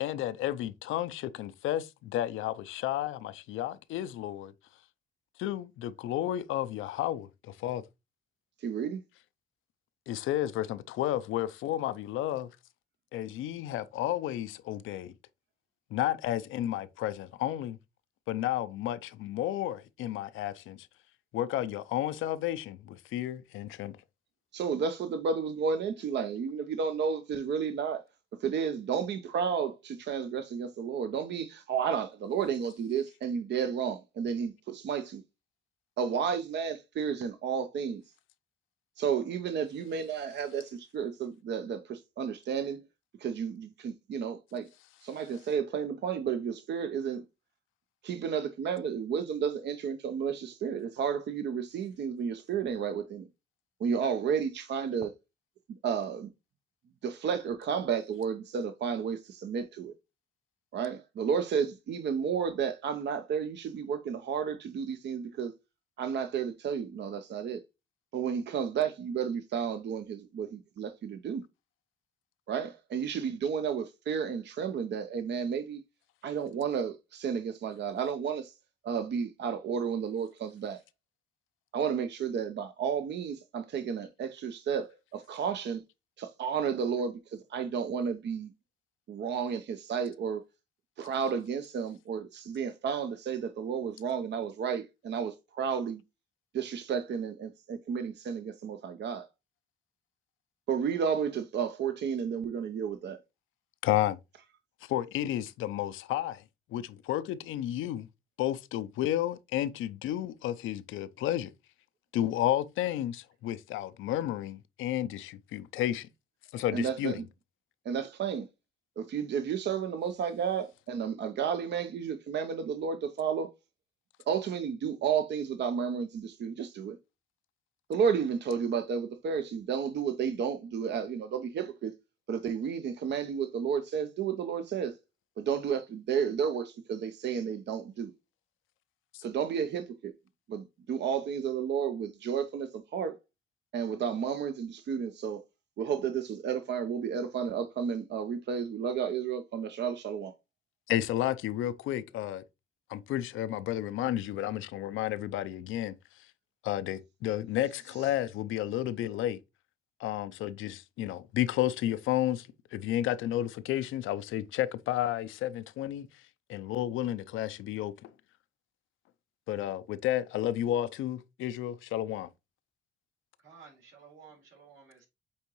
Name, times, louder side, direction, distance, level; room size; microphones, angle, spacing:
voice 1, 0.0-4.5 5.4-7.8 10.1-12.5 13.1-15.1 15.9-17.8 18.3-20.8 21.3-24.0 103.8-104.2 104.8-106.4 106.7-108.1 108.4-111.5 112.1-116.1 116.5-117.2 139.1-139.2 150.9-152.4 152.9-155.9 156.6-159.4 160.0-166.1 166.5-168.1 169.5-172.3, left 13 dB, 85° left, 0.6 m, -32 dB
voice 2, 8.6-9.0 24.5-28.0 28.4-35.2 36.0-38.0 39.0-42.8 43.2-44.7 45.0-47.2 48.0-53.3 53.8-55.1 55.8-56.3 57.0-59.9 60.7-65.5 66.0-67.6 68.1-71.4 72.5-75.8 76.2-78.5 78.8-80.8 81.7-85.8 86.2-88.5 89.1-90.4 91.0-96.0 96.5-99.3 100.7-103.2 116.7-117.2 117.8-118.5 119.0-123.5 124.3-127.0 127.9-131.9 132.3-134.9 135.4-138.1 139.2-140.1 140.5-143.1 143.7-145.4 145.8-150.3, right 7 dB, 60° right, 0.7 m, -32 dB
voice 3, 173.4-175.1, right 6 dB, 75° right, 3.7 m, -54 dB
8.6 x 3.7 x 3.0 m
cardioid pair, 90°, 20 cm